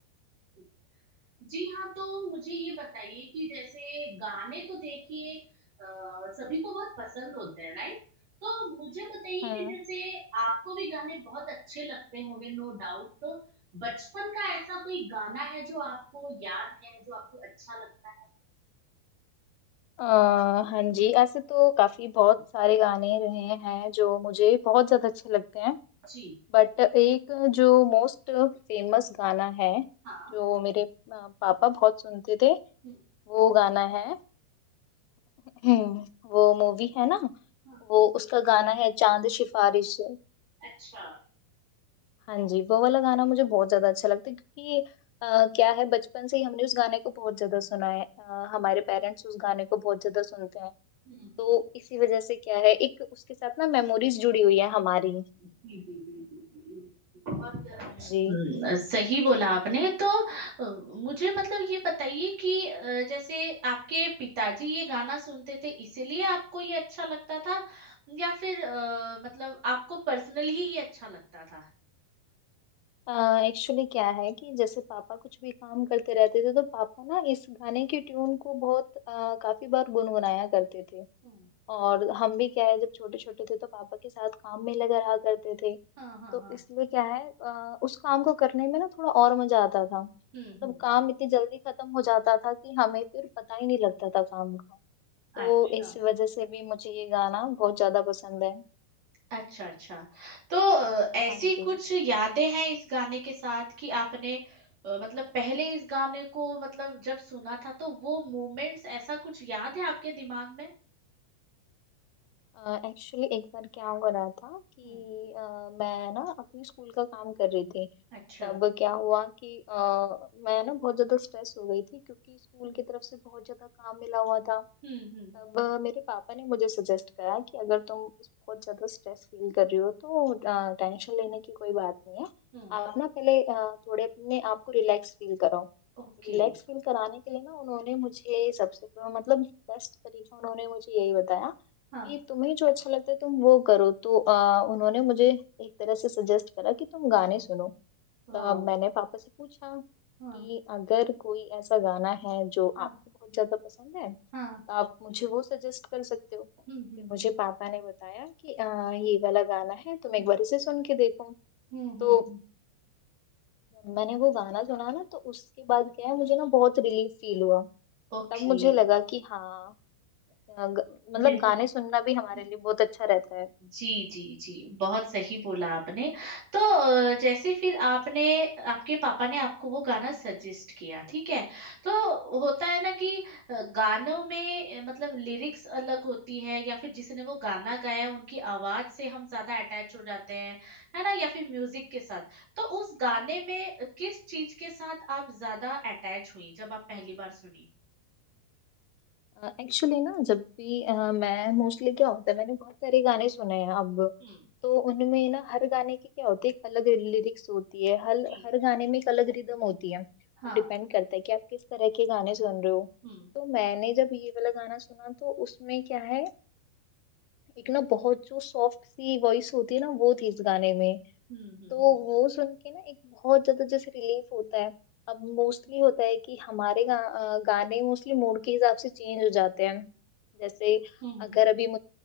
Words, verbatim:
जी हाँ, तो मुझे ये बताइए कि जैसे गाने तो देखिए अ, सभी को बहुत पसंद होते हैं, राइट? तो मुझे बताइए कि हुँ। जैसे आपको भी गाने बहुत अच्छे लगते होंगे, नो डाउट। तो बचपन का ऐसा कोई गाना है जो आपको याद है, जो आपको अच्छा लगता है? अ, हाँ जी, ऐसे तो काफ़ी बहुत सारे गाने रहे हैं जो मुझे बहुत ज़्यादा अच्छे लगते हैं। जी, बट एक जो मोस्ट फ़ेमस गाना है, हाँ। जो मेरे अ, पापा बहुत सुनते थे, हुँ, वो गाना है हुँ, वो मूवी है ना, हाँ। वो उसका गाना है चाँद सिफ़ारिश। अच्छा, हाँ जी, वो वाला गाना मुझे बहुत ज़्यादा अच्छा लगता है क्योंकि अ, क्या है बचपन से ही हमने उस गाने को बहुत ज़्यादा सुना है। अ, हमारे पेरेंट्स उस गाने को बहुत ज़्यादा सुनते हैं। हुँ। तो इसी वज़ह से क्या है एक उसके साथ ना मेमोरीज़ जुड़ी हुई है हमारी। जी, जी, जी, जी, जी। बहुत जी। हुँ, सही बोला आपने। तो अ, मुझे मतलब ये बताइए कि अ, जैसे आपके पिताजी ये गाना सुनते थे इसीलिए आपको ये अच्छा लगता था या फिर अ, मतलब आपको पर्सनली ही ये अच्छा लगता था? अ, एक्चुअली क्या है कि जैसे पापा कुछ भी काम करते रहते थे, तो पापा ना इस गाने की ट्यून को बहुत अ, काफ़ी बार गुनगुनाया करते थे। हुँ। और हम भी क्या है जब छोटे-छोटे थे तो पापा के साथ काम में लगे रहा करते थे। हाँ, हाँ, तो हाँ। इसलिए क्या है अ, उस काम को करने में ना थोड़ा और मज़ा आता था। हुँ, मतलब हुँ। काम इतनी जल्दी खत्म हो जाता था कि हमें फिर पता ही नहीं लगता था काम का। तो अच्छा। इस वज़ह से भी मुझे ये गाना बहुत ज़्यादा पसंद है। अच्छा, अच्छा। तो अ, हाँ ऐसी जी। कुछ यादें हैं इस गाने के साथ कि आपने अ, मतलब पहले इस गाने को मतलब जब सुना था तो वो मोमेंट्स ऐसा कुछ याद है आपके दिमाग में? अ, एक्चुअली एक बार क्या हो रहा था हुँ। कि अ, मैं ना अपनी स्कूल का काम कर रही थी। अच्छा। तब क्या हुआ कि अ, मैं ना बहुत ज़्यादा स्ट्रेस हो गई थी क्योंकि स्कूल की तरफ से बहुत ज़्यादा काम मिला हुआ था। हुँ, हुँ। तब अ, मेरे पापा ने मुझे सजेस्ट करा कि अगर तुम इस बहुत ज़्यादा स्ट्रेस फ़ील कर रही हो तो अ, टेंशन लेने की कोई बात नहीं है। हुँ। आप ना पहले अ, थोड़े अपने आप को रिलैक्स फ़ील कराओ। ओके। रिलैक्स फ़ील कराने के लिए ना उन्होंने मुझे सबसे अ, मतलब बेस्ट तरीका उन्होंने मुझे यही बताया हाँ। कि तुम्हें जो अच्छा लगता है तुम वो करो। तो अ, उन्होंने मुझे एक तरह से सजेस्ट करा कि तुम गाने सुनो। तब वाओ! मैंने पापा से पूछा हाँ, कि अगर कोई ऐसा गाना है जो हाँ, आपको बहुत ज़्यादा पसंद है, हाँ। तो आप मुझे वो सजेस्ट कर सकते हो। हुँ, फिर हुँ। मुझे पापा ने बताया कि अ, ये वाला गाना है तुम एक बार इसे सुन के देखो। हुँ, हुँ, तो हुँ। मैंने वो गाना सुना ना तो उसके बाद क्या है मुझे ना बहुत रिलीफ़ फ़ील हुआ। तब ओके। मुझे लगा कि हाँ अ, ग मतलब जैसे गाने सुनना भी हमारे लिए बहुत अच्छा रहता है। जी, जी, जी, बहुत सही बोला आपने। तो अ, जैसे फिर आपने आपके पापा ने आपको वो गाना सजेस्ट किया, ठीक है? तो होता है ना कि अ, गानों में अ, मतलब लिरिक्स अलग होती है या फिर जिसने वो गाना गाया है उनकी आवाज़ से हम ज़्यादा अटैच हो जाते हैं, है ना? या फिर म्यूज़िक के साथ। तो उस गाने में अ, किस चीज़ के साथ आप ज़्यादा अटैच हुईं जब आप पहली बार सुनी? अ, एक्चुअली ना जब भी अ, मैं मोस्टली क्या होता है मैंने बहुत सारे गाने सुने हैं अब, हुँ, तो उनमें ना हर गाने की क्या होती है एक अलग लिरिक्स होती है, हल जी। हर गाने में एक अलग रिदम होती है। वो हाँ, डिपेंड करता है कि आप किस तरह के गाने सुन रहे हो। हुँ, तो मैंने जब ये वाला गाना सुना तो उसमें क्या है एक ना बहुत जो सॉफ्ट सी वॉइस होती है ना वो थी इस गाने में। हुँ, हुँ, तो हुँ। वो सुन के ना एक बहुत ज़्यादा जैसे रिलीफ होता है। अब मोस्टली होता है कि हमारे गा अ, गाने मोस्टली मूड के हिसाब से चेंज हो जाते हैं। जैसे हुँ, हुँ। अगर अभी मुझे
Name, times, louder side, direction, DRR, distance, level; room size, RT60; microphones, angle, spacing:
voice 1, 1.5-5.4 5.8-8.0 8.4-13.4 13.7-18.1 26.1-26.3 30.1-30.3 37.7-37.8 40.6-41.2 51.1-51.3 55.6-56.9 57.3-71.7 81.2-81.4 86.0-86.6 90.3-90.8 95.3-95.5 95.8-95.9 99.3-110.7 114.8-115.0 118.1-118.6 122.6-122.8 124.8-125.3 132.5-132.8 136.2-136.5 141.9-142.2 148.3-148.6 150.2-150.5 152.8-152.9 154.3-154.6 156.7-157.3 160.2-160.3 161.7-162.1 168.1-168.7 171.1-171.4 173.7-197.6 204.2-204.3 208.3-208.4 210.4-210.7 213.0-213.2 221.3-221.8 231.0-231.4, right 1 dB, 40° right, -2 dB, 3.7 m, -32 dB
voice 2, 9.4-9.7 20.0-25.8 26.5-29.9 30.3-32.6 33.3-34.2 35.6-37.3 37.9-40.2 42.3-44.8 45.2-50.7 51.4-51.6 51.9-52.9 53.4-55.2 58.0-58.4 73.1-81.1 81.7-83.9 84.2-85.8 86.3-90.1 90.6-94.6 95.4-98.6 101.6-101.7 112.6-117.9 118.4-121.9 122.6-123.0 123.3-123.4 123.8-124.6 125.4-128.1 128.5-132.3 132.7-135.7 136.3-138.7 139.0-139.9 140.1-141.5 142.1-147.7 148.3-149.1 149.4-149.8 150.3-152.9 153.3-154.2 154.7-156.5 157.1-161.3 162.0-162.3 163.8-167.7 168.3-169.7 170.5-173.5 199.4-204.1 204.6-210.1 210.6-211.4 211.7-212.9 213.4-216.3 217.7-221.0 221.7-223.0 223.2-224.8 225.1-229.9 230.4-230.9 231.2-231.8, left 15 dB, 85° left, 15 dB, 2.9 m, -27 dB
14.5 x 6.1 x 3.9 m, 0.38 s
omnidirectional pair, 4.9 m